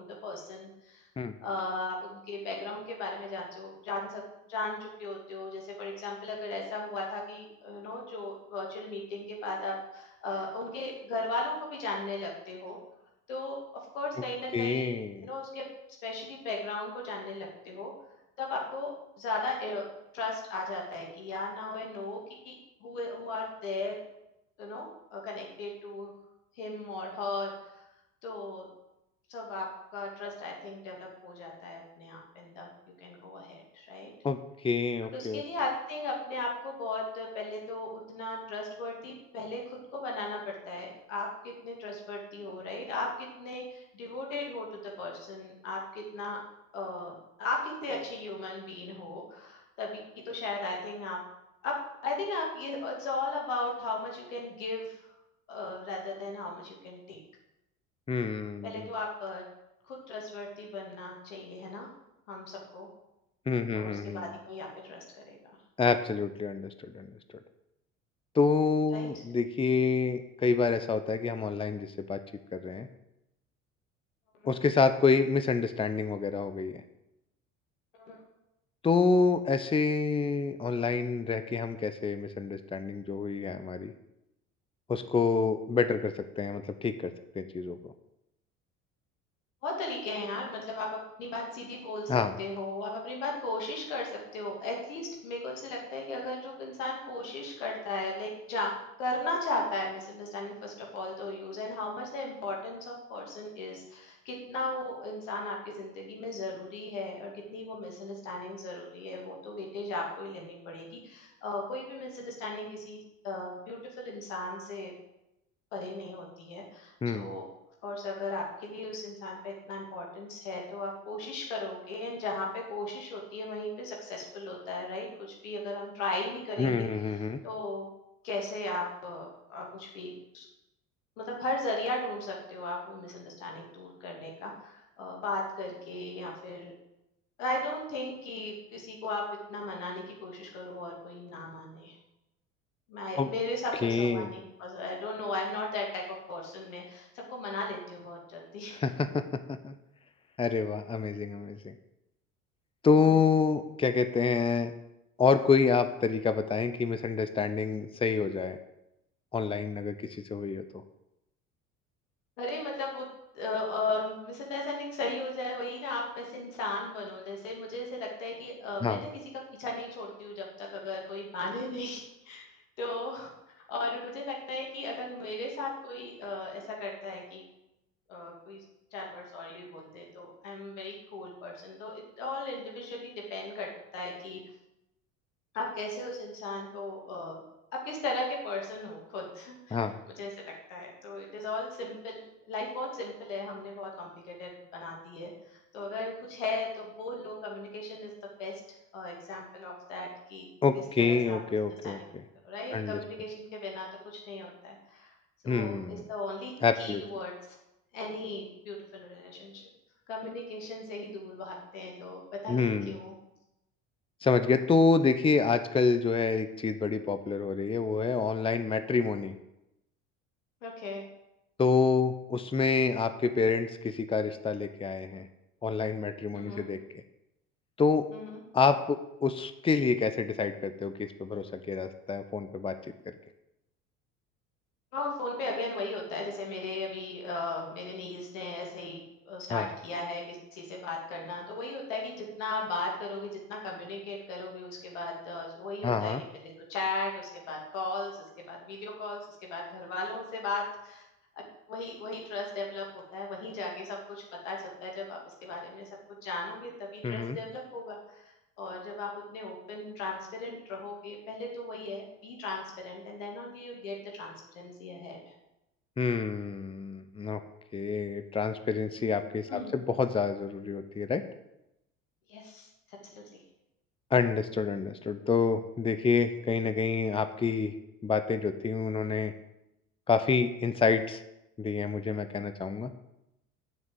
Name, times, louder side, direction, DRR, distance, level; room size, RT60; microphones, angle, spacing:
voice 1, 0.0-1.0 1.4-4.2 4.5-12.8 13.3-14.9 15.2-15.7 16.0-17.9 18.4-18.9 19.2-19.9 20.1-22.2 22.4-22.5 22.8-24.0 24.6-26.1 26.6-27.8 28.2-28.7 29.3-32.7 33.0-34.1 35.1-46.4 46.7-51.2 51.6-51.8 52.0-55.0 55.5-57.2 58.6-59.4 59.9-61.9 62.3-62.9 63.7-65.5 68.9-69.1 74.4-74.5 78.0-78.2 89.6-98.7 99.0-113.0 113.2-114.9 115.7-117.4 117.8-127.9 128.2-130.5 131.2-136.7 137.4-142.0 142.9-148.8 152.9-153.1 162.4-163.1 163.3-169.1 169.6-173.3 173.7-177.4 178.1-178.6 178.9-184.4 185.5-187.4 187.7-189.8 190.1-200.5 201.0-201.4 201.8-202.1 202.4-205.1 205.4-207.6 207.9-209.6 210.1-213.1 220.6-221.0 226.3-226.7 228.1-228.4 234.9-246.1 246.4-251.1 251.7-252.8 253.1-265.3 269.5-269.7 272.3-273.4, left 2 dB, 70° left, 0 dB, 2.7 m, -37 dB
voice 2, 14.5-15.2 34.2-34.4 34.6-35.4 58.1-58.9 63.5-64.3 65.8-67.1 68.3-72.2 72.5-72.9 74.5-76.8 78.8-83.9 84.9-87.8 92.1-92.3 117.0-117.3 126.6-127.4 143.2-143.3 143.8-144.3 148.7-149.8 150.4-151.7 152.8-154.7 155.2-158.6 159.3-160.8 168.8-169.0 189.7-189.9 200.6-202.2 202.7-203.0 205.4-206.0 206.6-207.0 212.5-213.0 214.2-219.3 221.6-225.3 225.6-226.8 227.8-228.1 228.5-232.8 233.1-233.2 239.5-239.7 245.8-246.2 257.0-257.4 266.0-267.4 267.7-271.2 274.1-277.7 278.0-279.3 280.1-281.2 281.6-282.9, left 5 dB, 15° left, 11 dB, 0.7 m, -28 dB
7.4 x 6.1 x 7.9 m, 0.88 s
figure-of-eight pair, 65°, 40 cm